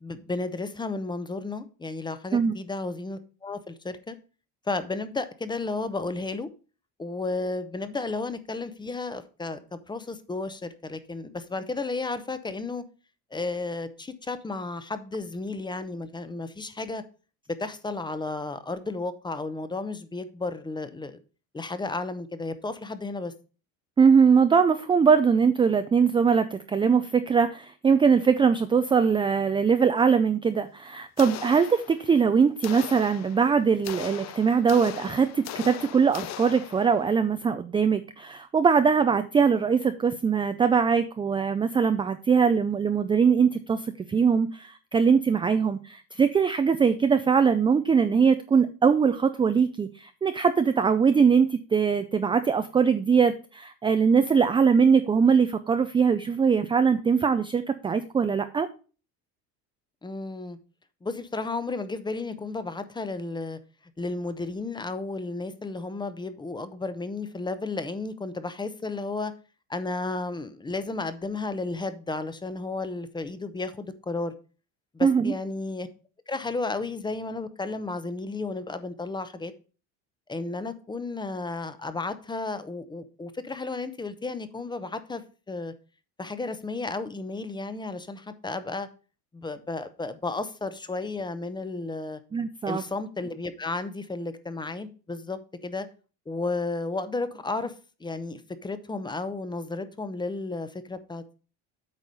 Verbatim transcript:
ب بندرسها من منظورنا، يعني لو حاجة اهم. جديدة عاوزين نطبّقها في الشركة، فبنبدأ كده اللي هو باقولها له، وبنبدأ اللي هو نتكلّم فيها ك كprocess جوّه الشركة، لكن بس بعد كده اللي هي عارفة كإنه آآ chit chat مع حد زميل يعني ما كان ما فيش حاجة بتحصل على أرض الواقع، أو الموضوع مش بيكبر ل ل لحاجة أعلى من كده، هي بتقف لحد هنا بس. اهم، الموضوع مفهوم برضه إن أنتم الاتنين زُملا بتتكلموا في فكرة، يمكن الفكرة مش هتوصل لlevel أعلى من كده. طب هل تفتكري لو أنتِ مثلًا بعد ال الاجتماع دوّة أخدتِ كتبتِ كل أفكارِك في ورقة وقلم مثلًا قدامِك، وبعدها بعتيها لرئيس القسم تبعِك، ومثلًا بعتيها لم لمديرين أنتِ بتثقي فيهم، اتكلمتِ معاهم، تفتكري حاجة زي كده فعلًا ممكن إن هي تكون أول خطوة ليكِ، إنِّك حتى تتعودي إن أنتِ ت تبعتي أفكارِك ديّة آآ للناس اللي أعلى منِّك وهُم اللي يفكّروا فيها ويشوفوا هي فعلًا تنفع للشركة بتاعتكم والّا لأ؟ إمم. بُصّي بصراحة عمري ما جه في بالي إني أكون بابعتها لل للمديرين أو الناس اللي هم بيبقوا أكبر منّي في الlevel، لإني كنت باحس اللي هو أنا م لازم أقدّمها للhead علشان هو اللي في إيده بياخد القرار. بس اهم. يعني فكرة حلوة أوي زي ما أنا باتكلّم مع زميلي ونبقى بنطلّع حاجات، إن أنا أكون آه، أبعتها و و وفكرة حلوة إن أنتِ قُلتيها إني أكون بابعتها في في حاجة رسمية أو إيميل يعني علشان حتى أبقى ب ب ب باقصّر شوية من ال بالضبط. الصمت اللي بيبقى عندي في الاجتماعات، بالضبط كده، و وأقدر أك أعرف يعني فكرتهم أو نظرتهم للفكرة بتاعتي.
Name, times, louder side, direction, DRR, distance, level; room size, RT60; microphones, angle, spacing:
voice 1, 0.0-4.2 4.7-6.5 7.0-12.8 13.3-17.0 17.6-21.2 21.5-23.3 60.0-60.6 61.0-63.6 64.0-69.3 69.7-74.3 74.9-75.9 76.3-79.5 80.3-85.7 86.2-88.9 89.3-92.2 92.6-95.9 96.3-97.7 98.0-101.2, left 3 dB, 10° left, 12 dB, 0.7 m, -33 dB
voice 2, 24.0-58.7 75.0-75.3 92.3-92.8, right 6 dB, 15° right, 9 dB, 0.4 m, -22 dB
sound 1, 31.2-32.2 32.6-37.1, left 12 dB, 45° left, 0.6 m, -39 dB
8.5 x 4.9 x 5.3 m, 0.35 s
cardioid pair, 135°, 37 cm